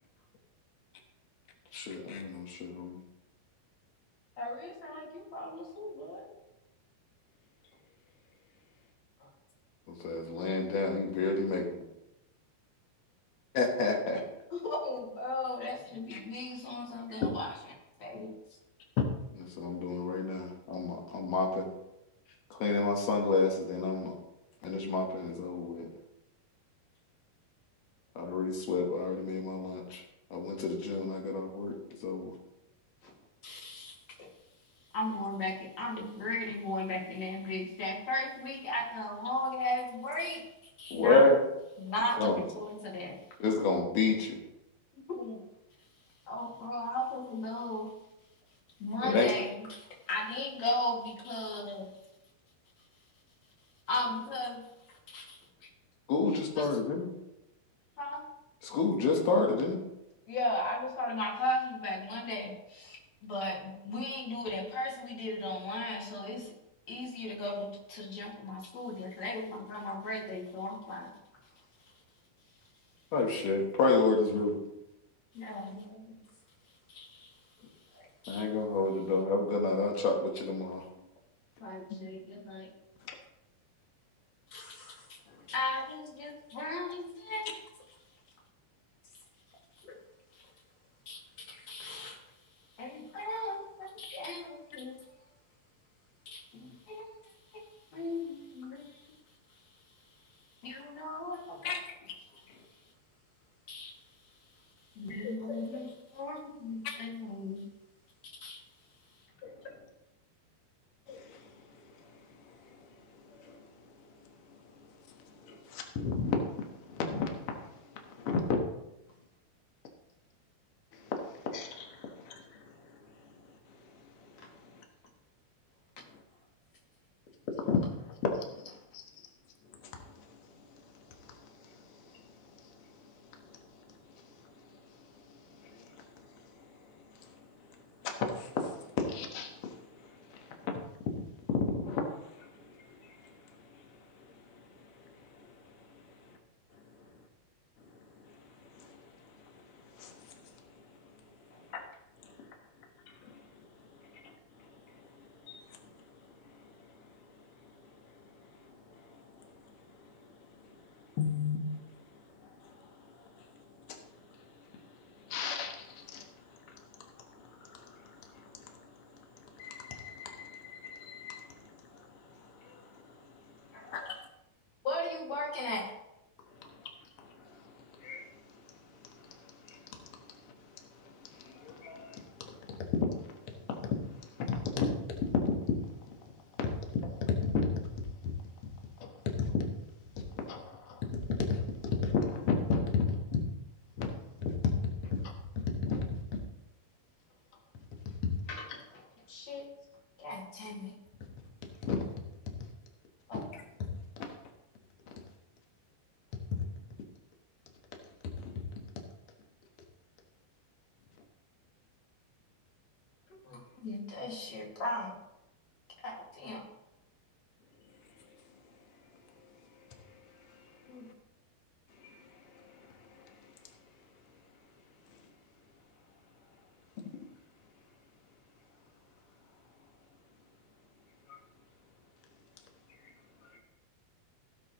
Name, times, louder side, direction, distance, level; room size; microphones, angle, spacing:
voice 1, 1.7-3.0 9.9-11.8 13.5-14.2 19.6-21.7 22.5-24.1 24.6-25.9 28.2-30.0 30.3-31.7 32.0-32.3 40.9-41.4 42.2-42.3 43.4-44.4 49.0-49.3 56.1-57.1 58.6-59.8 73.1-74.6 78.3-80.9 81.9-82.0, left 3 dB, 70° left, 3.2 m, -29 dB
voice 2, 4.4-6.3 9.2-9.3 14.5-17.5 18.0-18.3 33.0-33.1 33.4-34.3 34.8-40.5 40.8-41.3 41.8-43.2 45.1-45.4 46.2-47.9 48.8-52.0 53.9-55.7 56.3-56.7 58.0-58.3 60.3-66.5 66.9-71.1 71.8-72.0 75.3-76.2 76.6-78.5 81.6-82.7 84.5-87.5 89.5-90.0 90.3-90.4 91.1-95.1 96.3-101.7 102.3-102.9 103.7-107.6 108.4-109.3 124.4-124.5 151.5-151.6 173.7-174.0 174.8-175.9 198.5-199.6 200.2-201.0 203.3-203.4 213.4-215.1 216.0-216.7 220.9-221.1, left 2 dB, 50° left, 3.0 m, -37 dB
voice 3, 105.1-105.6 109.4-109.6 111.1-118.6 120.9-124.8 127.6-127.9 128.3-128.7 128.9-129.3 129.6-140.8 141.5-146.4 147.0-147.1 147.8-151.9 152.2-152.5 153.1-174.3 176.5-185.7 186.6-188.3 189.0-189.6 190.2-193.4 194.0-194.1 194.4-196.2 198.0-198.1 201.8-202.1 203.3-203.4 203.8-203.9 204.2-204.3 206.5-206.6 208.4-208.6 219.5-220.9 222.0-223.5 225.1-225.2 231.3-231.4 233.5-233.6, left 5 dB, 90° left, 1.2 m, -38 dB
16.5 x 7.7 x 3.1 m
omnidirectional pair, 4.7 m